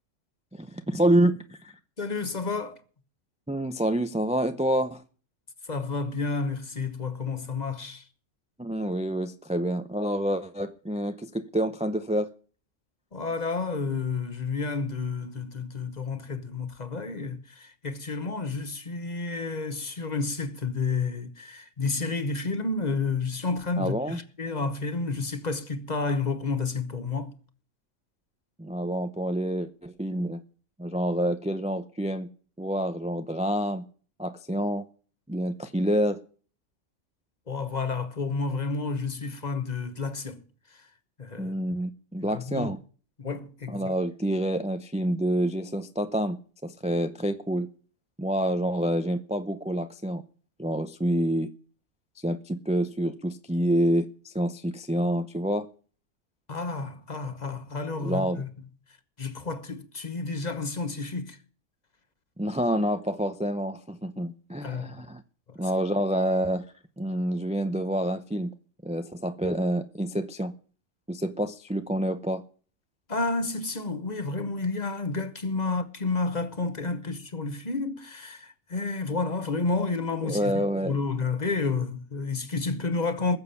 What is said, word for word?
Salut. Salut, ça va? Hmm, salut, ça va et toi? Ça va bien, merci. Toi, comment ça marche? Hmm, oui, oui, c'est très bien. Alors, euh, euh, qu'est-ce que tu es en train de faire? Voilà, euh, je viens de, de, de, de- de rentrer de mon travail et actuellement, je suis euh, sur un site des, des séries et des films. Euh, je suis en train Ah de bon? chercher un film. Je ne sais pas si tu as une recommandation pour moi. Ah bon, pour les, les films, genre, euh, quel genre tu aimes voir? Genre drame, action, bien thriller? Oh, voilà, pour moi, vraiment, je suis fan de, de l'action. Euh, Hmm, de euh, l'action. oui, exact. Alors, je dirais un film de Jason Statham, ça serait très cool. Moi, genre, euh, j'aime pas beaucoup l'action. Genre, je suis, je suis un petit peu sur tout ce qui est science-fiction, tu vois? Ah, ah, ah, alors, euh, Genre, je crois que tu, tu es déjà un scientifique. non, non, pas forcément. Ah, Non, genre, euh, hmm, je viens de voir un film, euh, ça s'appelle euh, Inception. Je sais pas si tu le connais ou pas. Ah, Inception, oui, vraiment, il y a un gars qui m'a qui m'a raconté un peu sur le film. Et voilà, vraiment, il m'a motivé Ouais, pour ouais. le regarder. Euh, Est-ce que tu peux me raconter?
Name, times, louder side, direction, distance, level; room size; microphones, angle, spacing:
voice 1, 0.5-1.7 3.5-5.0 8.6-12.3 23.8-24.2 28.6-30.4 30.8-32.3 32.6-33.8 34.2-34.8 35.3-36.2 41.4-42.8 43.7-46.4 46.6-47.7 48.2-50.2 50.6-51.5 52.2-55.7 58.0-58.4 62.4-65.2 65.6-66.6 67.0-68.5 68.8-70.5 71.1-72.4 80.2-80.9, right 1 dB, 10° right, 0.3 m, -27 dB
voice 2, 2.0-2.8 5.7-8.0 13.1-27.3 37.5-40.4 41.2-41.5 42.2-42.7 43.2-43.9 56.5-58.5 59.2-61.4 64.6-65.0 73.1-83.4, left 3 dB, 35° left, 1.2 m, -30 dB
20.5 x 7.2 x 6.9 m
omnidirectional pair, 1.3 m